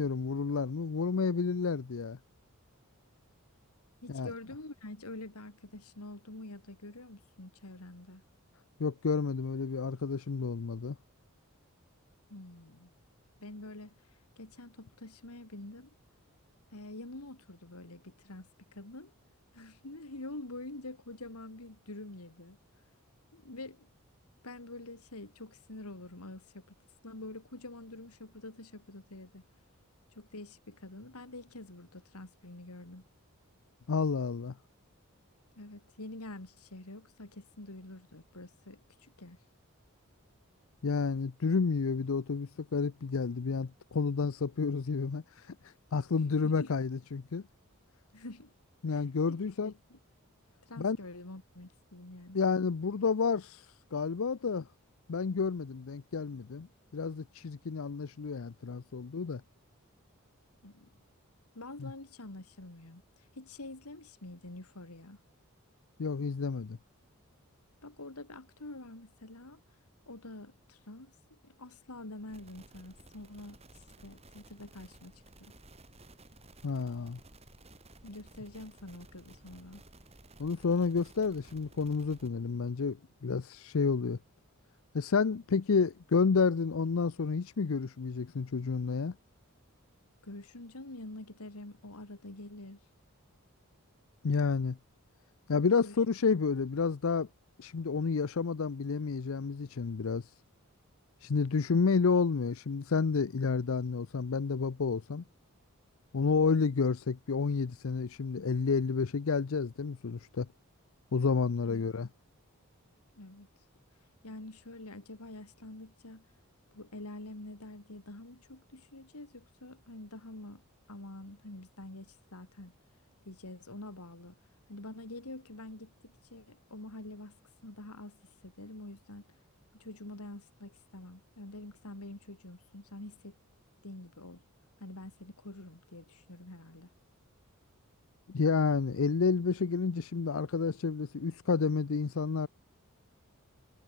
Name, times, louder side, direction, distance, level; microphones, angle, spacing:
voice 1, 0.0-2.2 4.1-4.3 8.8-11.0 33.9-34.5 40.8-47.4 48.8-49.7 50.8-51.0 52.3-54.7 55.1-56.7 56.9-59.4 61.8-61.9 66.0-66.8 76.6-77.2 80.4-84.2 84.9-89.1 94.2-94.8 95.5-97.3 97.6-100.3 101.2-105.2 106.1-110.5 111.1-112.1 138.3-142.5, left 5 dB, 65° left, 0.5 m, -30 dB
voice 2, 4.0-8.2 12.3-12.9 13.4-14.0 14.4-15.9 16.7-19.1 19.5-22.6 23.3-23.9 24.4-26.7 27.0-29.4 30.1-33.0 35.6-39.4 46.4-46.7 48.1-48.5 48.9-49.0 49.3-50.0 50.6-52.4 60.6-60.9 61.5-63.0 63.3-65.2 67.8-69.6 70.1-71.2 71.4-75.5 78.0-79.8 90.2-92.8 95.8-96.0 111.6-111.9 113.2-113.5 114.2-116.3 116.7-120.6 120.9-122.7 123.2-124.4 124.7-127.4 127.6-129.3 129.7-133.3 133.8-134.4 134.8-136.9, left 2 dB, 85° left, 2.8 m, -46 dB
sound 1, 72.3-82.3, right 2 dB, 30° right, 3.8 m, -56 dB
head